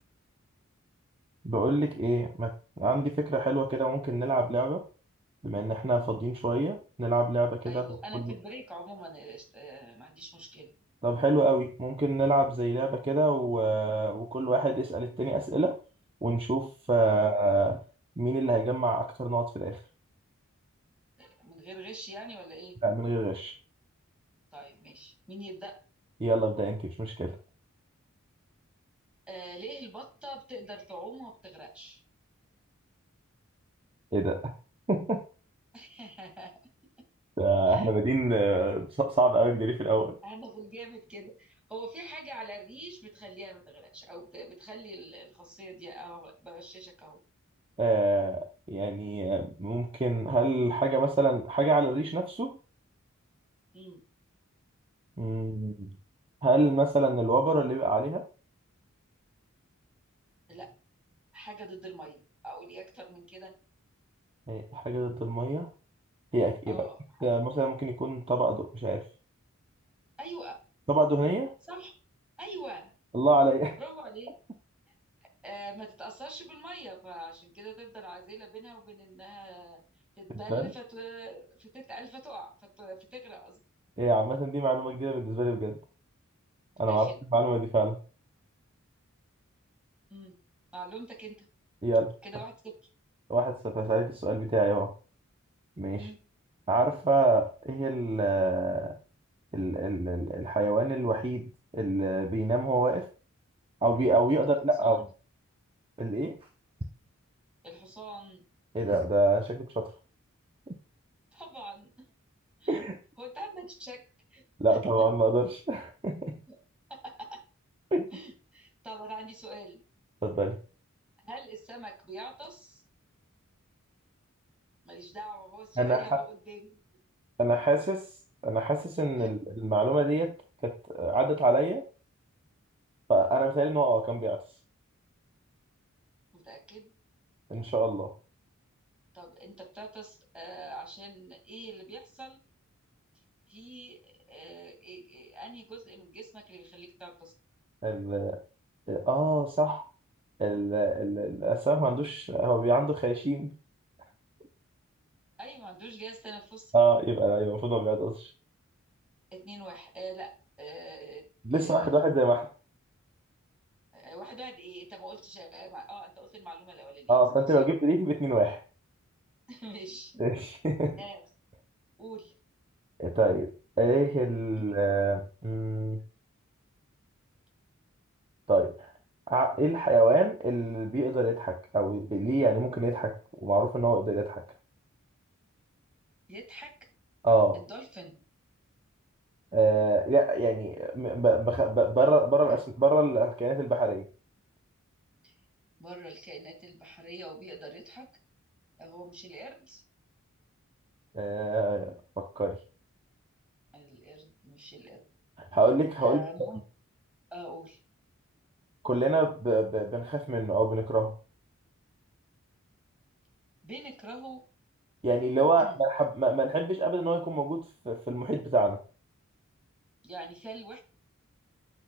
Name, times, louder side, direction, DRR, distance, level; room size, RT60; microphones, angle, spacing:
voice 1, 1.4-2.5 2.8-4.8 5.4-7.8 8.1-8.3 11.0-15.7 16.2-17.8 18.2-19.8 22.8-23.5 26.2-27.3 34.1-34.5 34.9-35.2 37.4-40.2 47.8-52.6 55.2-55.9 56.4-58.2 64.5-65.7 66.3-66.9 67.2-69.0 70.9-71.5 73.1-73.8 80.5-80.7 84.0-85.8 86.8-88.0 91.8-92.1 93.3-94.9 95.8-96.1 96.7-99.0 99.5-103.1 103.8-105.0 106.0-106.4 108.7-109.9 112.7-113.0 114.6-116.4 117.9-118.1 120.2-120.6 125.8-126.2 127.4-128.0 128.4-130.3 130.6-131.8 133.1-134.4 137.5-138.1 147.8-148.4 148.9-149.8 150.4-153.5 156.7-158.3 161.5-162.5 167.1-168.6 170.2-171.0 173.0-173.5 173.8-176.0 178.5-178.9 179.3-184.4 187.2-187.6 189.5-194.0 201.1-202.6 205.5-206.2 208.8-211.1 215.0-218.8, right 2 dB, 25° right, 3 dB, 0.6 m, -26 dB
voice 2, 7.7-10.7 21.2-22.8 24.5-25.8 29.3-32.0 35.7-36.5 37.7-37.9 40.2-47.2 53.7-54.0 60.5-60.8 61.3-63.5 66.7-67.3 70.2-70.6 71.7-72.0 72.4-73.0 73.8-74.3 75.4-79.8 80.2-83.6 86.9-87.2 90.1-90.4 90.7-91.5 92.2-92.7 95.9-96.2 104.8-105.1 107.6-108.5 111.3-112.1 112.6-112.8 113.2-114.4 114.7-115.1 116.5-116.6 116.9-117.4 118.1-119.8 121.2-122.8 124.8-126.8 129.2-129.3 136.3-136.9 139.1-142.4 143.5-147.3 155.4-156.7 159.3-162.0 163.9-167.2 167.5-167.7 169.5-170.2 171.0-171.2 172.0-172.3 174.7-174.8 186.3-186.8 187.5-188.2 192.5-192.6 195.2-195.3 195.8-198.1 198.8-199.8 203.7-205.0 206.0-206.6 207.3-207.8 213.6-214.4 215.6-215.8 220.0-220.8, right 2 dB, 5° right, 0 dB, 2.0 m, -44 dB
8.6 x 6.1 x 2.3 m, 0.35 s
head